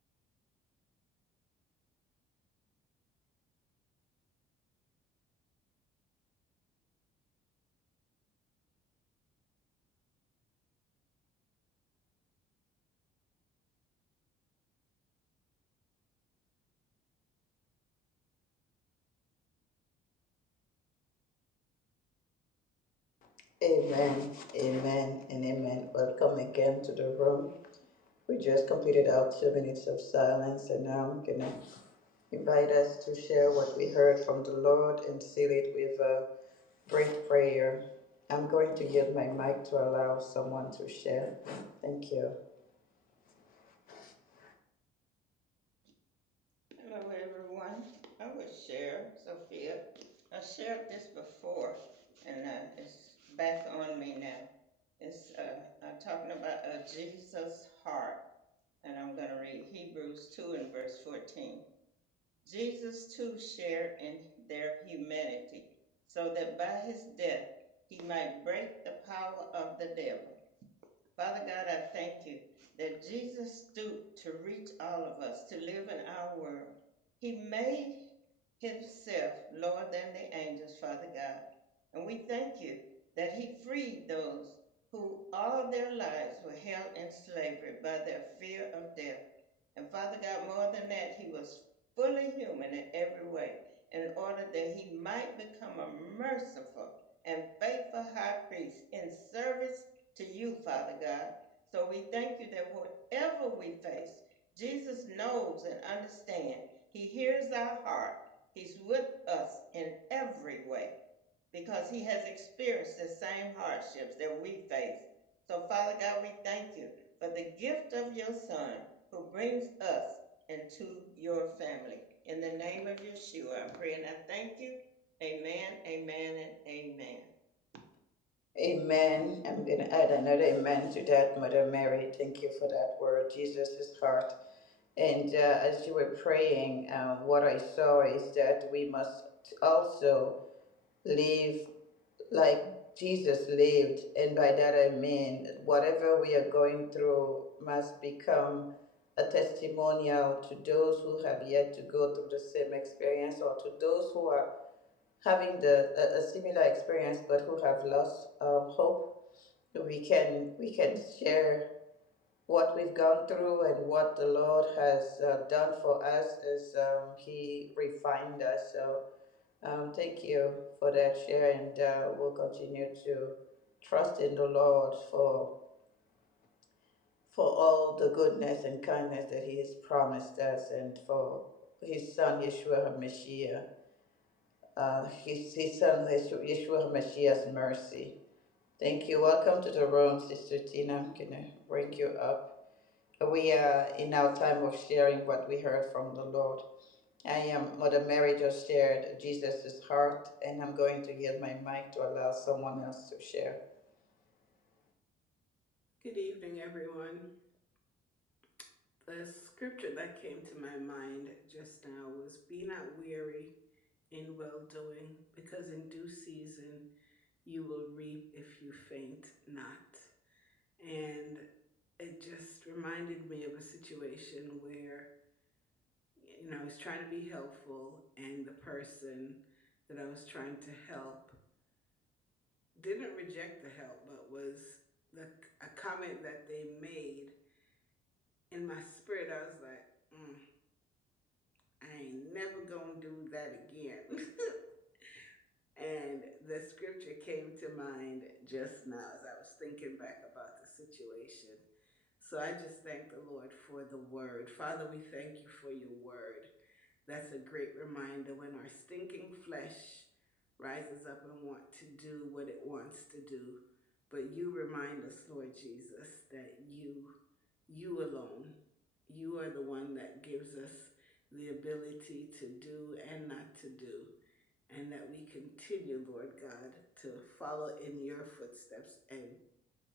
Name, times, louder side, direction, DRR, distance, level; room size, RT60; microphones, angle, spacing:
voice 1, 23.6-27.5 28.3-31.8 32.3-36.2 36.9-37.8 38.3-42.3 43.9-44.1 44.4-44.5 128.6-134.2 135.0-140.3 141.0-141.6 142.3-148.7 149.2-153.5 153.8-154.4 155.2-158.9 159.7-161.6 162.5-169.0 169.6-173.3 173.8-175.5 177.3-181.4 181.8-183.6 184.8-188.1 188.8-192.3 193.2-196.6 197.2-200.1 200.4-203.6, left 4 dB, 55° left, 5 dB, 0.4 m, -30 dB
voice 2, 46.8-50.0 50.3-54.5 55.0-58.2 58.8-61.6 62.5-65.6 66.1-67.5 67.9-70.3 71.2-76.7 77.2-78.0 78.6-81.4 81.9-82.8 83.2-84.5 84.9-89.2 89.8-91.6 92.0-93.6 93.9-96.9 97.2-99.8 100.2-101.3 101.7-104.1 104.6-106.6 106.9-108.1 108.6-110.9 111.5-115.0 115.5-116.9 117.2-118.8 119.1-120.1 120.5-124.8 125.2-127.3, right 5 dB, 85° right, 5 dB, 0.4 m, -39 dB
voice 3, 206.0-207.3 208.6-208.7 209.1-213.5 214.1-221.5 222.0-225.1 226.2-231.4 232.8-234.8 235.1-235.3 235.6-237.3 237.6-237.7 238.5-239.8 240.1-240.5 241.8-244.6 245.0-245.4 245.8-260.0 260.6-263.6 264.1-267.2 267.7-268.5 269.1-274.4 274.7-279.4, left 1 dB, 10° left, 1 dB, 0.5 m, -46 dB
2.6 x 2.2 x 2.8 m, 0.80 s
cardioid pair, 110°, 17 cm